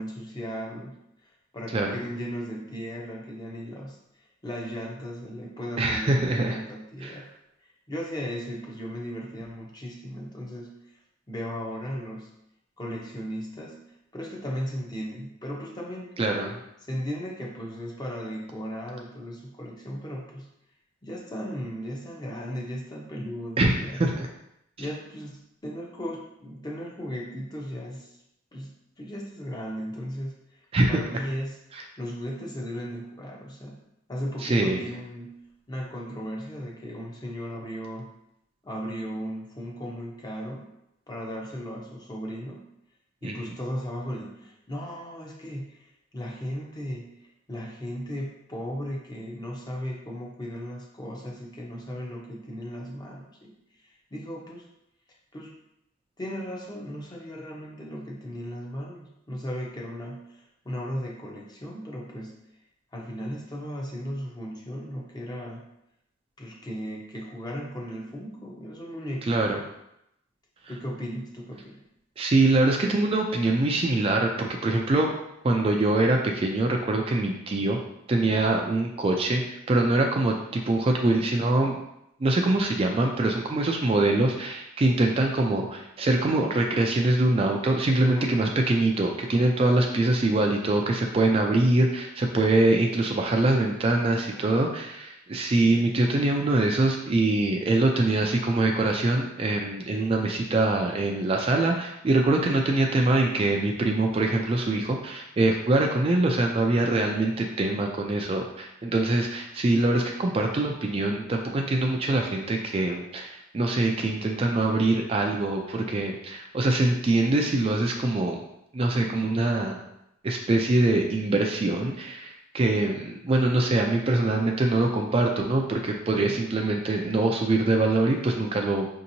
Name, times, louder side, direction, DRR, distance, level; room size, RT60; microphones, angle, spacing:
voice 1, 0.0-4.0 4.4-7.3 7.9-10.7 11.3-12.3 12.8-13.8 14.1-16.1 16.9-20.4 21.0-24.1 24.8-28.1 28.5-28.7 29.0-31.6 32.0-33.8 34.1-35.4 35.7-38.1 38.6-40.7 41.1-42.7 43.2-45.8 46.1-53.5 53.8-54.6 55.3-55.5 56.2-62.4 62.9-65.6 66.4-69.6 70.7-71.8 88.0-88.5 92.3-92.5 94.3-94.5 126.1-126.3, equal, 20° left, -2 dB, 0.7 m, -36 dB
voice 2, 5.8-6.6 7.0-7.2 16.2-16.5 23.6-24.3 30.7-31.0 31.7-31.8 34.4-34.8 43.2-43.4 69.3-69.6 72.2-75.1 75.4-77.8 78.1-81.8 82.2-118.4 118.7-119.8 120.2-128.9, right 2 dB, 30° right, 2 dB, 0.3 m, -24 dB
5.1 x 2.8 x 2.7 m, 0.81 s
head